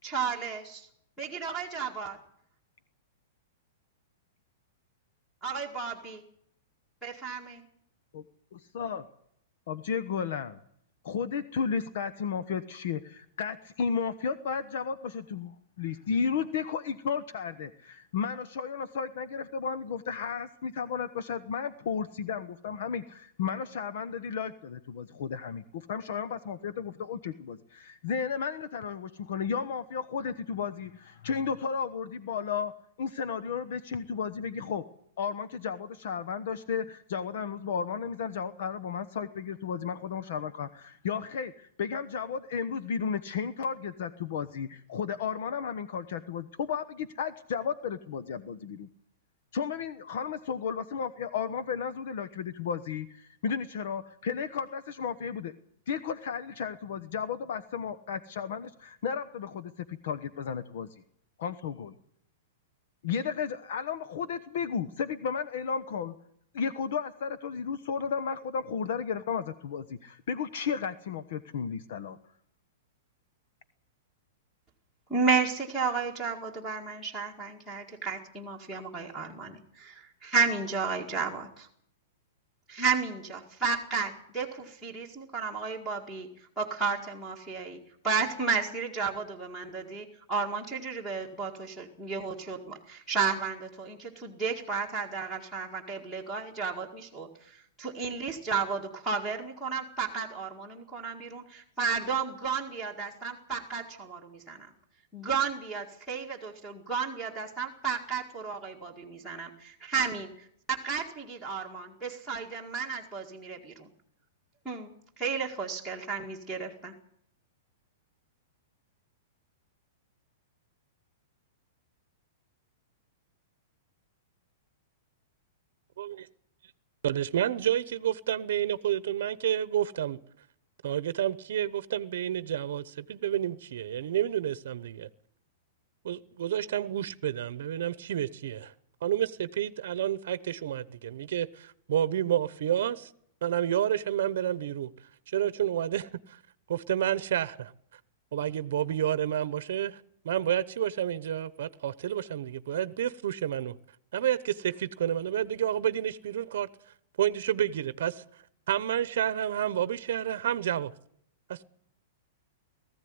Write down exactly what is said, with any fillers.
چالش بگیر آقای جواد. آقای بابی بفرمایید. استاد آبجی گلم، خودت تو لیست قطعی مافیات کیه؟ قطعی مافیات باید جواد باشه تو لیست. دیروز دکو ایگنور کرده، من و شایان و سایت نگرفته با هم، میگفته هست میتواند باشد. من پرسیدم گفتم حمید منو شهروند دادی، لایک داده تو بازی خود حمید. گفتم شایان پس مافیات، گفته اوکی تو بازی. ذهن من اینو تراوش میکنه یا مافیا خودتی تو بازی که این دوتا رو آوردی بالا، این سناریو رو بچینی تو بازی، بگی خب آرمان که جواد شهروند داشته، جواد امروز با آرمان نمیزنه، جواد قراره با من سایت بگیره تو بازی، من خودم رو شهروند کنم. یا خیر بگم جواد امروز بیرون چین تارگت زد تو بازی، خود آرمان هم همین کار کرد تو بازی، تو باید بگی تک جواد بره تو بازی از بازی بیرون. چون ببین خانم سوگل واسه مافیا آرمان فعلا زود لاک بده تو بازی. میدونی چرا؟ پله کارت دستش مافیا بوده، دکو تحلیل کرده تو بازی، جوادو بسته قطعی شهروندش، نرفته به خود سپید تارگت بزنه تو بازی. خانم سوگل یه دقیقه الان خودت بگو، سپید به من اعلام کن، یک و دو از سر تو دیروز سر دادم، من خودم خورده رو گرفتم ازت تو بازی، بگو کی قطعی مافیا تو این لیست الان. مرسی که آقای جوادو بر من شهروند کردی. قطعی مافیام آقای آرمانه. همینجا آقای جواد، همینجا فقط دکو فریز میکنم. آقای بابی با کارت مافیایی باید مسیر جوادو به من دادی. آرمان چجوری به با تو شد یهو شد شهروند تو؟ این که تو دک باید حداقل شهروند قبلگاه جواد میشد. تو این لیست جوادو کاور میکنم، فقط آرمانو میکنم بیرون. فردام گان بیاد دستم فقط شما رو میزنم. گان بیاد سیو دکتر، گان بیاد دستم فقط تو رو آقای بابی میزنم. همین، فقط میگید آرمان به ساید من از بازی میره بیرون. خیلی خوشگل تمیز گرفتم. من جایی که گفتم بین خودتون، من که گفتم تارگتم کیه، گفتم بین جواد سپید ببینیم کیه، یعنی نمیدونستم دیگه، گذاشتم گوش بدم ببینم چی به چیه. خانم سپید الان فکتش اومد دیگه، میگه بابی مافیاست، منم یارشم، من برم بیرون. چرا؟ چون اومده گفته من شهرم. خب اگه بابی یار من باشه، من باید چی باشم اینجا؟ باید قاتل باشم دیگه، باید بفروشه منو، نباید که سفید کنه منو، باید بگه آقا بدینش بیرون کارت پوینتشو بگیره. پس هم من شهرم، هم بابی شهرم، هم جواد. پس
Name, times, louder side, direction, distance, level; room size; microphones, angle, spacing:
voice 1, 0.0-0.9 1.2-2.2 5.4-6.2 7.0-7.6 75.1-81.7 82.7-86.3 86.6-104.7 105.1-110.3 110.7-113.9 114.7-116.9, right 5 dB, ahead, 2.0 m, -33 dB
voice 2, 8.5-9.0 9.7-10.6 11.0-32.7 33.0-34.8 35.2-48.9 49.5-55.5 55.9-60.9 61.4-61.9 63.0-66.1 66.5-72.2, left 6 dB, 50° left, 1.1 m, -33 dB
voice 3, 126.0-126.3 127.0-130.2 130.8-135.1 136.0-138.7 139.0-143.1 143.4-144.9 145.3-146.4 146.7-147.7 148.3-153.7 154.1-156.7 157.2-158.2 158.7-160.9 161.5-161.6, right 10 dB, 60° right, 0.9 m, -29 dB
19.0 x 15.0 x 9.5 m
supercardioid pair, 175°, 0 cm